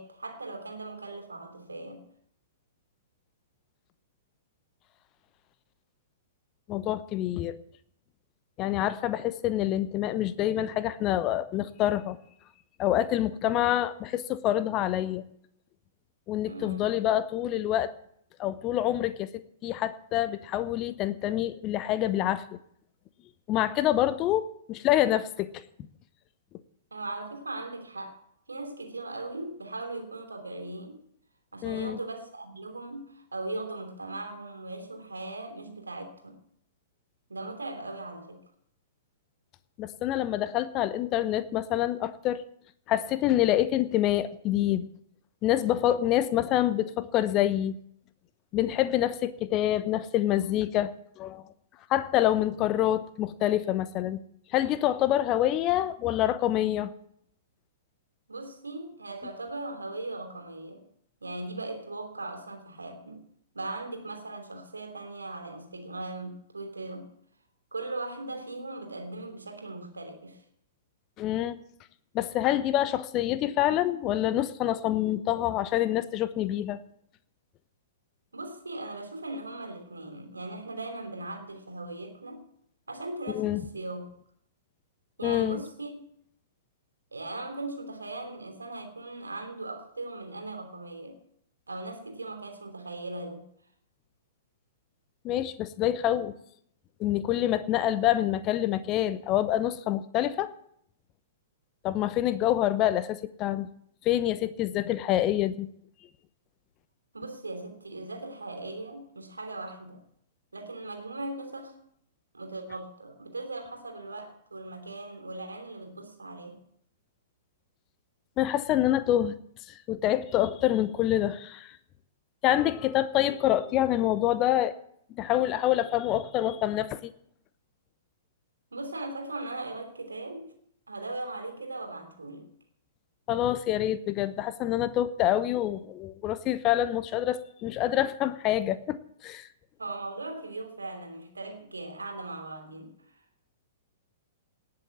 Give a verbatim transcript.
حتى لو كان له كلمة عاطفية. موضوع كبير. يعني عارفة بحس ان الانتماء مش دايما حاجة احنا بنختارها، اوقات المجتمع بحسه فارضها عليا، وانك تفضلي بقى طول الوقت او طول عمرك يا ستي حتى بتحاولي تنتمي لحاجة بالعافية، ومع كده برضو مش لاقية نفسك. أيوة على فكرة عندك حق، في ناس كتير قوي بيحاولوا يكونوا طبيعيين عشان امم يرضوا بس أهلهم أو يرضوا مجتمعهم ويعيشوا حياة مش بتاعتهم. ده متعب قوي على فكرة. بس انا لما دخلت على الانترنت مثلا اكتر، حسيت ان لقيت انتماء جديد. ناس بف... ناس مثلا بتفكر زيي، بنحب نفس الكتاب نفس المزيكا، حتى لو من قارات مختلفة مثلا. هل دي تعتبر هوية ولا رقمية؟ بصي هي تعتبر هوية رقمية، يعني دي بقت واقع أصلا في حياتنا. بقى عندك مثلا شخصية تانية على انستجرام تويتر، كل واحدة فيهم بتقدمك بشكل مختلف. مم. بس هل دي بقى شخصيتي فعلا ولا نسخة أنا صممتها عشان الناس تشوفني بيها؟ بصي أنا بشوف إن هما الاتنين، يعني احنا دايما بنعدل في هويتنا عشان تناسب مم. السياق. يعني مم. بصي، يعني أنا مكنتش متخيلة إن الإنسان هيكون عنده أكتر من أنا رقمية، أو ناس كتير ما كانتش متخيلة ده. ماشي، بس ده يخوف، إن كل ما اتنقل بقى من مكان لمكان أو أبقى نسخة مختلفة. طب ما فين الجوهر بقى الأساسي بتاعنا؟ فين يا ستي الذات الحقيقية دي؟ بصي يا ستي، الذات الحقيقية مش حاجة واحدة، لكن مجموعة نسخ مترابطة بتظهر حسب الوقت والمكان والعين اللي بتبص عليها. أنا حاسة إن أنا تهت وتعبت أكتر من كل ده. انت عندك كتاب طيب قرأتيه عن الموضوع ده؟ تحاول أحاول أفهمه أكتر وأفهم نفسي. بص أنا فاكرة إن أنا قريت كتاب، هدور عليه كده وابعتهولك. خلاص يا ريت بجد، حاسة إن أنا تهت قوي و- وراسي فعلا مش قادرة مش قادرة أفهم حاجة. هو موضوع كبير فعلا، محتاج قعدة مع بعضين.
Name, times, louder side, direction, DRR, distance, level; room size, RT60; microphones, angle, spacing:
voice 1, 0.0-2.0 16.5-17.0 26.9-28.1 28.5-31.0 31.5-36.4 37.3-38.4 58.3-60.8 61.2-63.2 63.5-67.1 67.7-70.4 78.3-82.5 82.9-84.0 85.2-86.1 87.1-91.2 91.7-93.5 107.1-110.0 110.5-111.8 112.3-116.6 128.7-130.5 130.9-132.5 139.8-143.2, right 2 dB, 75° right, 5 dB, 3.1 m, -39 dB
voice 2, 6.7-7.6 8.6-12.2 12.8-15.2 16.3-17.9 18.4-22.6 23.5-25.9 31.6-32.0 39.8-42.4 42.9-44.9 45.4-47.8 48.5-51.4 51.9-54.2 54.5-56.9 71.2-71.6 72.1-76.8 83.3-83.6 85.2-85.6 95.2-96.3 97.0-100.5 101.8-103.7 104.0-105.7 118.4-119.3 119.7-121.7 122.4-124.7 125.2-127.1 133.3-139.5, left 13 dB, 30° left, 14 dB, 1.0 m, -26 dB
19.0 x 7.9 x 7.1 m, 0.69 s
figure-of-eight pair, 110°, 0 cm